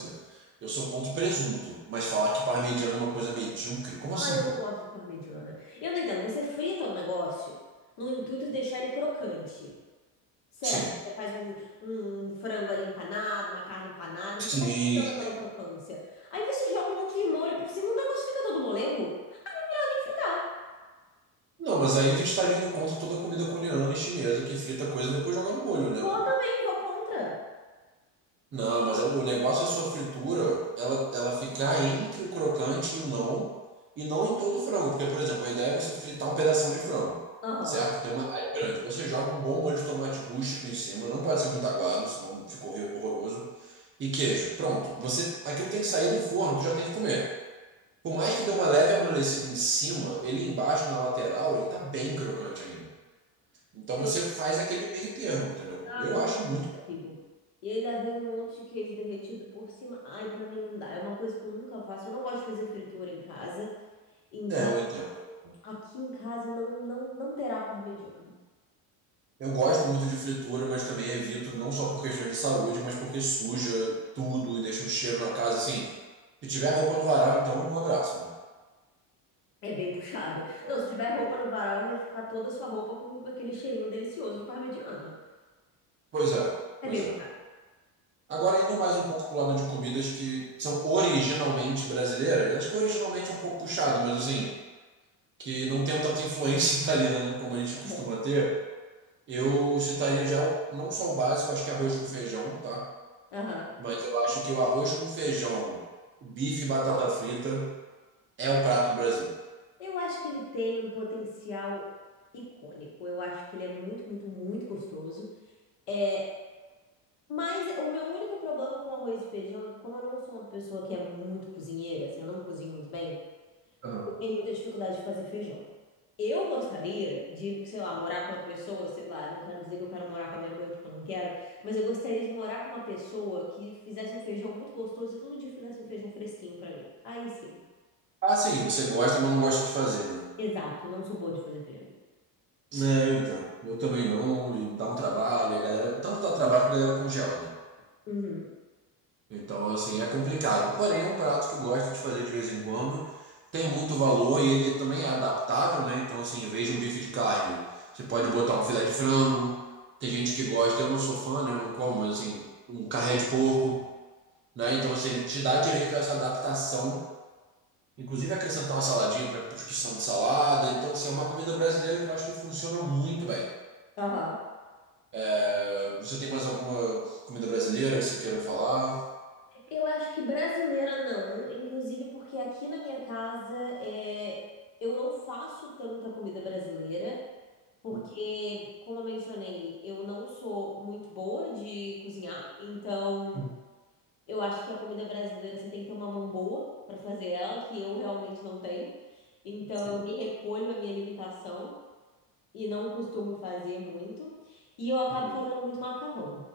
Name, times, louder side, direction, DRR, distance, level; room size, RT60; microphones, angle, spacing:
voice 1, 0.0-4.5 10.6-10.9 14.5-15.3 21.6-26.2 28.5-33.5 34.0-37.2 37.6-47.3 48.0-52.9 53.7-56.8 64.5-65.5 69.4-75.9 76.4-78.3 80.6-80.8 86.1-86.5 86.8-87.1 88.3-94.5 95.4-98.5 99.3-102.9 103.8-105.8 106.2-107.7 108.4-109.3 123.8-124.1 138.2-140.3 142.7-147.5 149.3-159.6 160.0-163.8 164.6-167.0 168.0-173.5 175.1-179.0 187.9-188.0 193.3-193.5 199.9-200.0 205.2-205.3, right 2 dB, 30° right, -3 dB, 0.4 m, -29 dB
voice 2, 4.1-7.5 8.0-9.7 10.6-10.8 11.2-14.6 15.0-19.1 19.4-20.4 26.0-27.3 37.4-37.8 53.9-54.1 55.8-56.6 56.9-57.2 57.6-63.7 64.3-64.7 65.6-68.3 79.6-85.1 86.8-87.3 97.8-98.0 103.3-103.7 109.8-111.8 112.3-115.3 115.9-116.2 117.3-123.2 124.2-125.7 126.2-137.5 140.4-141.9 148.1-148.5 174.0-174.4 179.7-184.4 184.8-187.2 187.8-193.4 194.3-198.9 199.4-201.7 202.5-206.5, left 1 dB, 80° left, -3 dB, 1.0 m, -34 dB
2.6 x 2.3 x 3.9 m, 1.3 s
cardioid pair, 155°, 40 cm